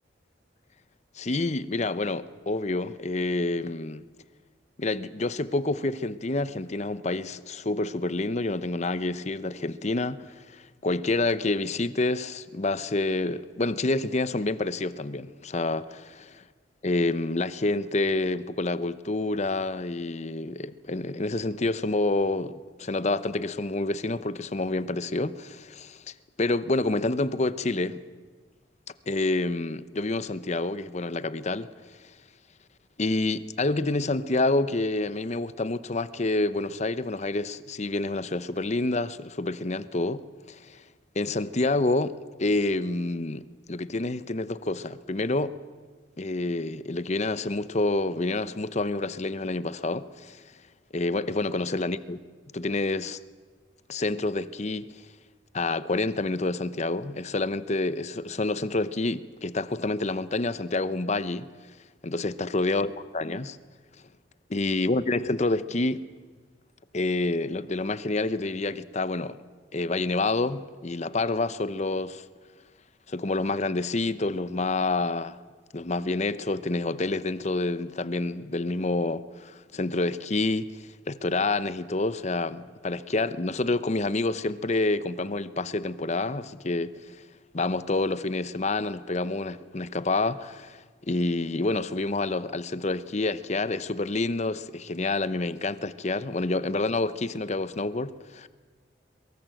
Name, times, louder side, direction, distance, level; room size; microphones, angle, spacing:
voice 1, 1.2-4.0 4.8-16.3 16.8-28.0 29.1-31.7 33.0-40.8 41.1-45.6 46.2-50.4 50.9-52.2 52.5-53.2 53.9-54.9 55.5-61.5 62.0-63.5 64.5-66.0 66.9-69.4 69.7-72.2 73.1-75.4 75.7-87.2 87.5-98.5, left 2 dB, 40° left, 0.8 m, -28 dB
23.0 x 22.5 x 7.8 m
head